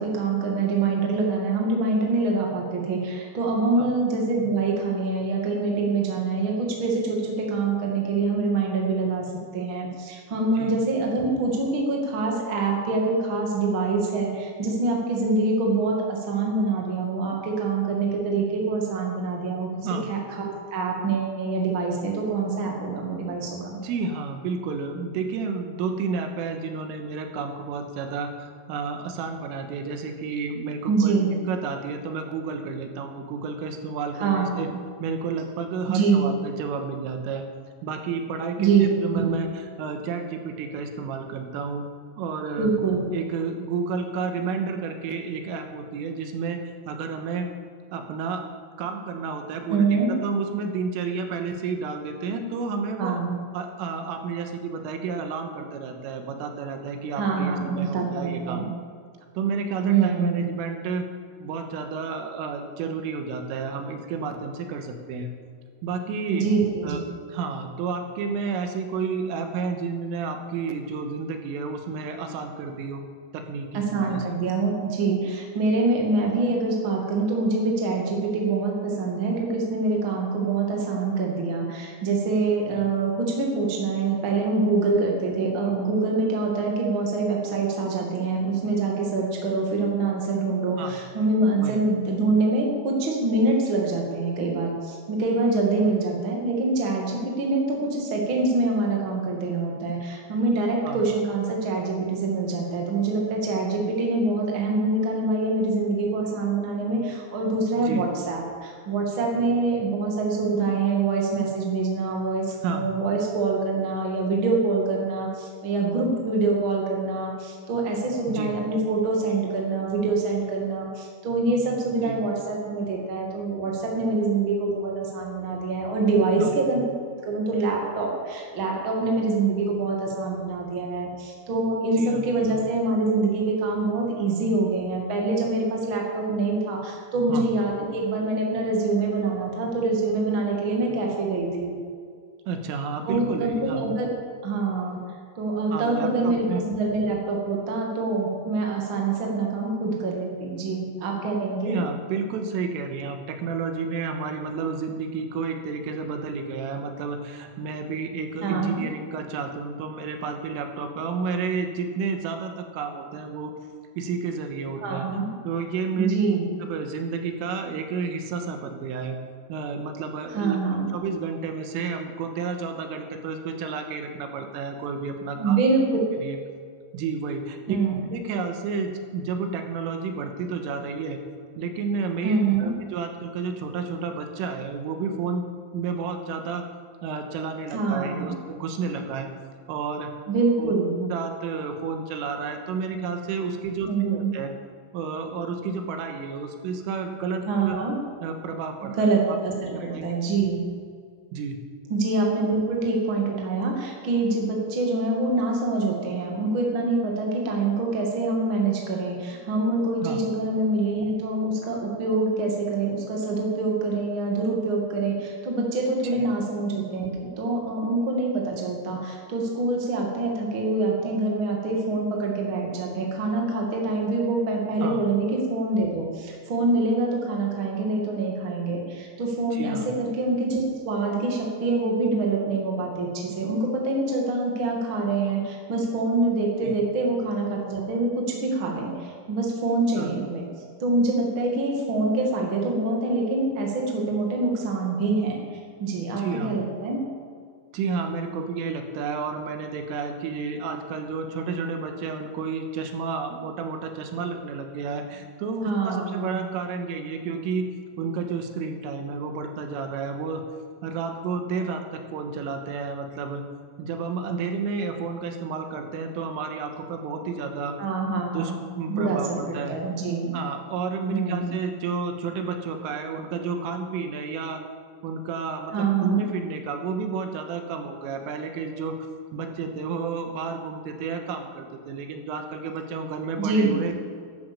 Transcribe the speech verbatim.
कोई काम करना है, रिमाइंडर लगाना है, हम रिमाइंडर नहीं लगा पाते थे। तो अब हम हाँ। जैसे दवाई खानी है या कहीं मीटिंग में जाना है या कुछ भी ऐसे छोटे-छोटे काम करने के लिए हम रिमाइंडर भी लगा सकते हैं। हम जी। जैसे अगर मैं पूछूँ कि कोई ख़ास ऐप या कोई ख़ास डिवाइस है, जिसने आपकी ज़िंदगी को बहुत आसान बना दिया हो, आपके काम करने के तरीके को आसान बना दिया हो, किसी हाँ। ख़ै ख़ास ऐप ने या डिवाइस ने, तो कौन-सा ऐप होगा, वो डिवाइस होगा? जी हाँ, बिल्कुल। देखिए दो तीन ऐप हैं जिन्होंने मेरे काम को बहुत ज़्यादा अ, आसान बना दिया। जैसे कि मेरे को कोई जी। दिक्कत आती है तो मैं गूगल कर लेता हूँ। गूगल का इस्तेमाल करने से हाँ। मेरे को लगभग हर जी। सवाल का जवाब मिल जाता है। बाकी पढ़ाई के जी, क्षेत्र में मैं अ, चैट जीपीटी का इस्तेमाल करता हूँ और बिल्कुल। एक गूगल का रिमाइंडर करके एक ऐप होती है जिसमें अगर हमें अपना काम करना होता है हुँ, पूरे दिन का हुँ। तो हम उसमें दिनचर्या पहले से ही डाल देते हैं तो हमें वो हाँ। अ अ, आपने जैसे कि बताया कि अलार्म करता रहता है, बताता रहता है कि आपका ये हाँ, समय हो गया बताता है ये रहता काम। है। तो मेरे ख्याल से टाइम हुँ। मैनेजमेंट बहुत ज़्यादा अ, ज़रूरी हो जाता है, हम इसके माध्यम से कर सकते हैं। बाकी जी, जी, अ, जी। हाँ, तो आपके में ऐसी कोई ऐप हैं जिन्होंने आपकी जो ज़िंदगी है उसमें आसान कर दी हो, तकनीकी की आसान वजह कर से? दिया हो, जी। मेरे में मैं भी अगर बात करूँ तो मुझे भी चैट जीपीटी बहुत पसंद है क्योंकि उसने मेरे काम को बहुत आसान कर दिया। जैसे अ, कुछ भी पूछना है, पहले हम गूगल करते थे, अब गूगल में क्या होता है कि बहुत सारी वेबसाइट्स आ जाती हैं, उसमें जाके सर्च करो, फिर अपना आंसर ढूँढो। हाँ, हमें म आंसर वही। ढूँढने में कुछ मिनट्स लग जाते हैं कई बार, कई बार जल्दी मिल जाता है, लेकिन चैट जीपीटी में तो कुछ सेकंड्स में हमारा काम कर देना होता है। हमें डायरेक्ट हाँ, क्वेश्चन का आंसर चैट जीपीटी से मिल जाता है। तो मुझे लगता है चैट जीपीटी ने बहुत अहम भूमिका निभाई है मेरी ज़िंदगी को आसान बनाने में और दूसरा है जी। व्हाट्सऐप। व्हाट्सऐप में बहुत सारी सुविधाएँ हैं, वॉइस मैसेज भेजना, वॉइस अ, हाँ, वॉइस कॉल करना या वीडियो कॉल करना या ग्रुप वीडियो कॉल करना। तो ऐसे जी, सुविधाएँ अपनी फ़ोटो सेंड करना, वीडियो सेंड करना, तो ये सब सुविधाएँ जी। व्हाट्सऐप हमें देता है। तो व्हाट्सऐप ने मेरी ज़िंदगी को बहुत आसान बना दिया है और डिवाइस हाँ, की अगर बात करूँ तो लैपटॉप। लैपटॉप ने मेरी ज़िंदगी को बहुत आसान बना दिया है। तो इन जी सब हाँ, की वजह से हमारी ज़िंदगी के काम बहुत ईज़ी हो गए हैं। पहले जब मेरे पास लैपटॉप नहीं था, तो हाँ। मुझे याद है कि एक बार मैंने अपना रिज़्यूमे बनाना था, तो रिज़्यूमे बनाने के लिए मैं कैफ़े गई थी। अच्छा, हाँ, तो बिल्कुल तब हाँ, अगर हाँ, तो अ, हाँ, तब अगर लैपटॉप मेरे में पास घर में लैपटॉप होता, तो मैं आसानी से अपना काम खुद कर लेती। जी, आप क्या जी कहेंगे? हाँ, बिल्कुल सही कह रही हैं आप। टेक्नोलॉजी ने हमारी मतलब ज़िंदगी को एक तरीके से बदल ही गया है। मतलब मैं भी एक हाँ, इंजीनियरिंग का छात्र हूँ, तो मेरे पास भी लैपटॉप है और मेरे जितने ज़्यादातर काम होते हैं, वो इसी के ज़रिए होते हैं। हाँ। तो ये मेरी जी। मतलब ज़िंदगी का एक हिस्सा सा बन गया है। अ, मतलब हाँ, लगभग हाँ। चौबीस घंटे में से हमको तेरह चौदह घंटे तो इसको चला के ही रखना पड़ता है, कोई भी अपना काम बिल्कुल। के लिए। जी, वही। लेकिन हुँ। मेरे ख़्याल से ज जब टेक्नोलॉजी बढ़ती तो जा रही है, लेकिन मैं ये हुँ, देख रहा हूँ हुँ। कि जो आजकल का जो छोटा-छोटा बच्चा है, वो भी फ़ोन में बहुत ज़्यादा अ, चलाने लगा है या हाँ, उसमें घुसने लगा है और वो बिल्कुल। दिन-रात फ़ोन चला रहा है, तो मेरे ख़्याल से उसकी जो सेहत हुँ। है अ, और उसकी जो पढ़ाई है, उस पे इसका गलत हाँ, हाँ। अ, प्रभाव पड़ रहा है। गलत आपको असर क्या पड़ता है। लगेगा? जी। जी, जी, आपने बिल्कुल ठीक पॉइंट उठाया कि ज बच्चे जो हैं वो नासमझ होते हैं। उनको इतना नहीं पता कि टाइम को कैसे हम मैनेज करें। हम कोई हाँ, चीज़ अगर हमें मिली है तो हम उसका उपयोग कैसे करें, उसका सदुपयोग करें या दुरुपयोग करें। तो बच्चे तो थोड़े जी, नासमझ होते हैं क तो अ, उनको नहीं पता चलता। तो स्कूल से आते हैं, थके हुए आते हैं, घर में आते ही फ़ोन पकड़ के बैठ जाते हैं। खाना खाते टाइम भी वो प पहले हाँ, बोलेंगे कि फ़ोन दे दो। फ़ोन मिलेगा तो खाना खाएँगे, नहीं तो नहीं खाएँगे। तो फ़ोन जी हाँ, ऐसे करके उनकी जो स्वाद की शक्ति है वो भी डेवलप नहीं हो पाती अच्छे से। उनको पता ही नहीं चलता हम क्या खा रहे हैं, बस फ़ोन जी, देखते-देखते वो खाना खाते जाते हैं, वो कुछ भी खा लें, बस फ़ोन हाँ, चाहिए हमें। तो मुझे लगता है कि फ़ोन के फ़ायदे तो बहुत हैं लेकिन ऐसे छोटे-मोटे नुकसान भी हैं। जी, जी आपको हाँ। क्या लगता है? जी हाँ, मेरे को भी यही लगता है और मैंने देखा है कि आजकल जो छोटे-छोटे बच्चे हैं उनको ही चश्मा मोटा-मोटा चश्मा लगने लग गया है। तो उसका सबसे बड़ा हाँ, कारण यही है क्योंकि उनका जो स्क्रीन टाइम है वो बढ़ता जा रहा है। वो रात को देर रात तक फ़ोन चलाते हैं मतलब जब हम अंधेरे में फ़ोन का इस्तेमाल करते हैं तो हमारी आँखों पे बहुत ही ज़्यादा हाँ, हाँ, हाँ। बुरा दुष्प्रभाव असर पड़ता पड़ता है। है। जी। हाँ, और मेरे ख़्याल हुँ। से जो छोटे बच्चों का है, उनका जो खान-पीन है या उनका मतलब हाँ, हाँ। घूमने-फिरने का, वो भी बहुत ज़्यादा कम हो गया है। पहले के जो बच्चे थे, वो बाहर घूमते थे या काम करते थे, लेकिन जो आजकल के बच्चे हैं, वो घर में जी। पड़े हुए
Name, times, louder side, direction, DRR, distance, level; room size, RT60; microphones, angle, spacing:
voice 1, 0.0-9.2 9.5-19.7 20.1-23.8 30.9-31.3 34.2-34.8 35.9-36.2 38.6-38.8 39.1-39.2 42.5-43.0 49.7-50.1 53.0-53.4 57.2-58.7 59.8-60.4 66.3-67.0 73.7-126.8 127.2-141.8 143.0-144.1 144.4-145.0 145.3-151.7 158.4-158.8 164.8-165.3 166.0-166.5 170.3-170.9 175.3-176.0 177.7-178.0 182.2-182.7 187.7-188.3 190.3-190.9 193.8-194.3 197.4-197.9 198.9-200.6 201.9-240.4 240.8-245.4 245.8-247.0 255.6-256.3 267.8-268.6 268.9-270.3 271.1-271.5 275.7-276.2 283.4-283.8, right 3 dB, 45° right, -1 dB, 1.7 m, -25 dB
voice 2, 23.7-31.2 31.5-34.7 35.0-37.5 37.8-41.8 42.2-42.7 43.1-47.5 47.9-48.4 48.8-53.2 53.5-58.6 59.4-61.1 61.4-65.3 65.8-66.5 66.8-67.0 67.3-73.0 73.3-74.3 82.7-82.8 90.8-91.0 91.6-91.8 100.8-101.0 107.9-108.0 112.6-112.9 118.3-118.5 122.0-122.2 126.4-126.5 132.0-132.2 137.3-137.5 142.5-143.9 145.7-146.6 151.7-163.5 164.0-165.1 165.4-166.2 166.6-169.2 169.5-170.6 170.9-175.6 176.2-176.4 176.9-181.2 181.6-185.4 185.7-186.7 187.0-189.3 189.7-190.1 190.6-190.7 191.0-194.5 194.9-197.8 198.2-199.1 199.7-200.1 201.3-201.6 210.0-210.2 216.0-216.2 224.8-225.0 229.5-229.9 236.6-236.7 240.0-240.2 246.2-246.6 247.7-257.7 258.0-260.4 260.8-263.4 263.8-267.8 268.2-269.8 270.3-274.6 275.0-279.0 279.3-283.9, right 5 dB, 85° right, 5 dB, 3.7 m, -31 dB
11.5 x 11.0 x 7.0 m, 2.1 s
omnidirectional pair, 5.9 m